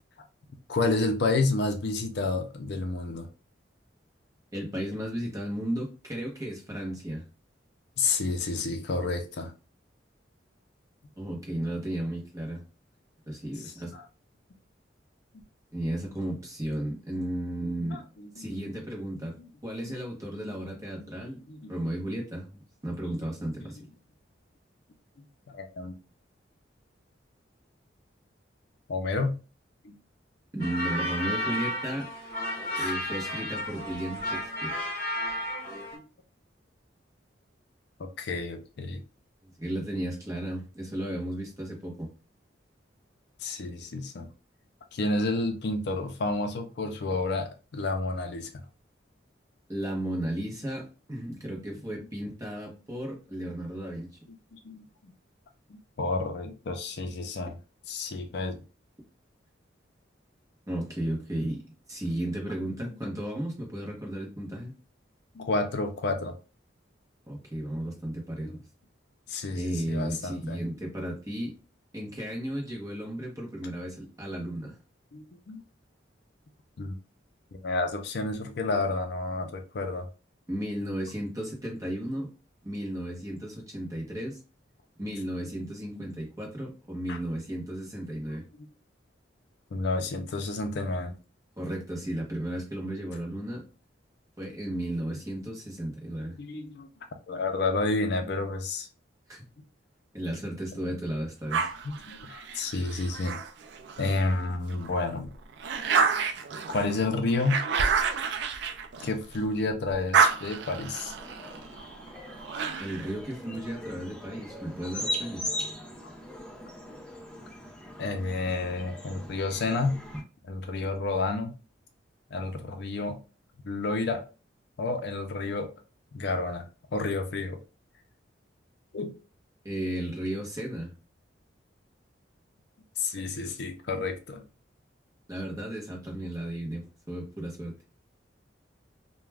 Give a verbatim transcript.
¿Cuál es el país más visitado del mundo? El país más visitado del mundo creo que es Francia. Sí, sí, sí, correcto. Ok, no la tenía muy clara. Pero sí, esta- tenía esa como opción. En- Siguiente pregunta. ¿Cuál es el autor de la obra teatral Romeo y Julieta? Es una pregunta bastante fácil. Em, Homero. No, Romeo y Julieta eh, fue escrita por William Shakespeare. Ok, ok. Sí, la tenías clara. Eso lo habíamos visto hace poco. Sí, sí, sí. ¿Quién es el pintor famoso por su obra La Mona Lisa? La Mona Lisa creo que fue pintada por Leonardo da Vinci. Correcto, sí, sí, sí. Sí, pues, Ok, ok. Siguiente pregunta. ¿Cuánto vamos? ¿Me puedes recordar el puntaje? cuatro, cuatro. Ok, vamos bastante parejos. Sí, sí, sí, Eh, bastante. siguiente para ti. ¿En qué año llegó el hombre por primera vez al- a la luna? Mm. Y me das opciones porque la verdad no recuerdo. Mil mil novecientos setenta y uno, mil novecientos ochenta y tres, mil novecientos cincuenta y cuatro o mil novecientos sesenta y nueve. Mil novecientos sesenta y nueve. Correcto, sí, la primera vez que el hombre llegó a la luna fue en mil novecientos sesenta y nueve. La verdad lo adiviné, pero pues La suerte estuvo de tu lado esta vez. sí, sí, sí. Em, bueno, ¿cuál es el río que fluye a través de París? El río que fluye a través de París, ¿me puedes dar opciones? Eh, el río Sena, el río Rodano, el río Loira o el río Garona o río Frío. El río Sena. Sí, sí, sí, correcto. La verdad, esa también la adiviné, fue pura suerte.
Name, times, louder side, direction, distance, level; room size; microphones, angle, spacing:
voice 1, 0.7-3.3 8.0-9.5 13.9-14.0 17.8-18.5 19.8-19.9 20.3-20.6 21.0-21.1 21.5-21.9 25.5-25.9 28.9-29.4 29.8-29.9 32.7-32.9 35.9-36.0 38.0-39.0 43.4-44.3 44.9-48.6 54.5-55.1 55.7-57.6 57.9-58.6 65.3-66.3 68.5-68.6 69.3-70.6 75.1-75.6 76.8-77.0 77.5-80.1 87.1-87.2 89.7-91.2 96.4-96.9 97.3-98.9 101.8-103.4 104.0-105.3 106.7-107.6 109.0-111.1 116.0-116.1 118.0-120.0 120.4-121.5 122.3-123.2 123.6-124.2 124.8-125.7 126.1-126.7 126.9-127.6 128.9-129.1 133.0-134.4, left 3 dB, 60° left, 0.5 m, -30 dB
voice 2, 4.5-7.2 11.2-12.6 13.3-13.9 15.7-18.0 18.3-21.4 21.7-23.8 30.5-32.1 32.8-34.7 39.6-42.1 49.7-54.1 60.7-64.7 67.3-68.6 69.5-71.5 71.9-74.8 80.5-82.3 82.6-84.4 85.0-88.5 91.6-93.6 94.4-96.4 99.3-99.4 100.1-101.7 112.8-115.5 129.6-130.9 135.3-137.7, right 1 dB, 20° right, 0.8 m, -34 dB
sound 1, 30.6-36.0, left 1 dB, 20° left, 1.0 m, -32 dB
sound 2, 101.5-104.2 104.7-109.5 109.8-113.1, right 6 dB, 65° right, 0.3 m, -29 dB
sound 3, 111.2-120.2, left 1 dB, 5° left, 0.4 m, -39 dB
2.3 x 2.2 x 3.3 m
head